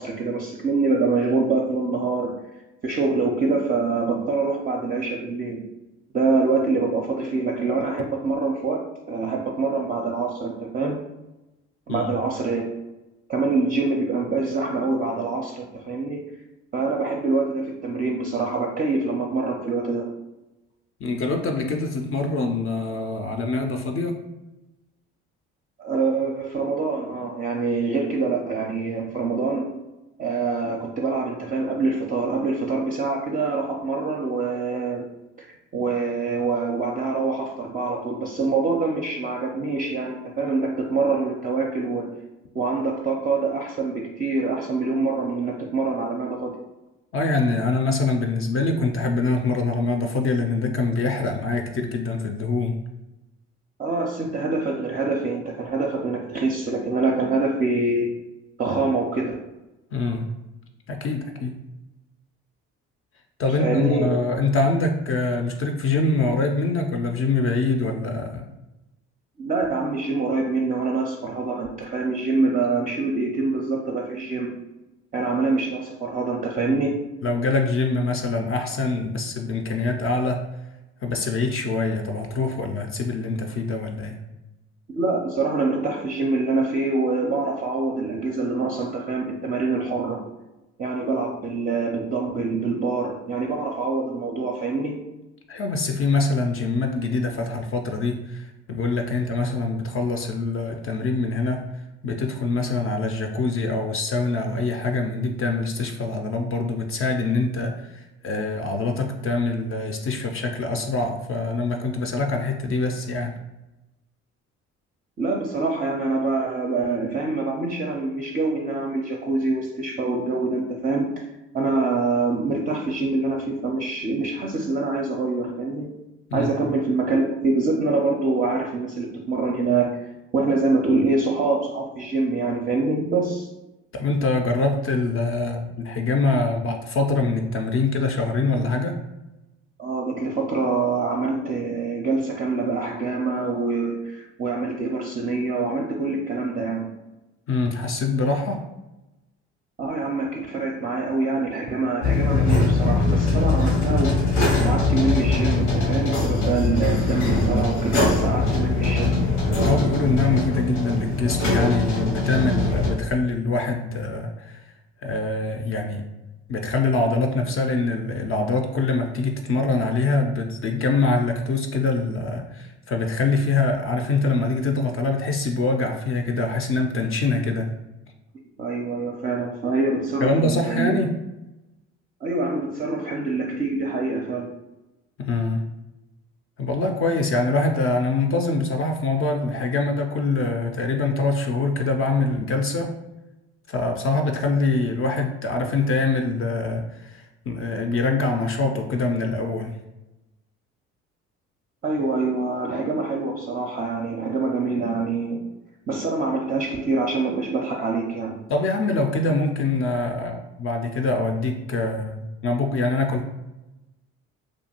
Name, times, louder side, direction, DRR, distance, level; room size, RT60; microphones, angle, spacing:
voice 1, 0.0-2.3 2.8-5.6 6.1-11.0 11.9-12.6 13.3-16.3 16.7-20.1 25.8-29.7 30.2-35.0 35.4-42.1 42.5-46.5 53.8-58.1 58.6-59.4 63.5-64.1 69.4-74.5 75.1-77.0 85.0-90.2 90.8-95.0 115.2-121.1 121.5-125.9 126.3-129.9 130.3-133.5 139.8-146.8 149.8-154.3 154.6-159.1 178.6-180.9 182.2-184.5 201.8-205.4 205.9-208.4, right 3 dB, 25° right, 0 dB, 0.5 m, -25 dB
voice 2, 21.0-24.2 47.1-52.8 59.9-60.3 60.9-61.6 63.4-68.5 77.2-80.5 81.0-84.2 95.5-101.7 102.0-113.4 126.3-126.5 133.9-139.0 147.5-148.6 159.6-164.6 165.0-166.0 166.5-177.7 180.2-181.1 185.2-185.7 186.6-193.0 193.7-199.8 208.5-213.2, left 3 dB, 40° left, 4 dB, 0.4 m, -24 dB
sound 1, 152.0-162.9, left 3 dB, 90° left, 0.8 m, -21 dB
2.5 x 2.2 x 2.9 m, 0.99 s
hypercardioid pair, 55°, 33 cm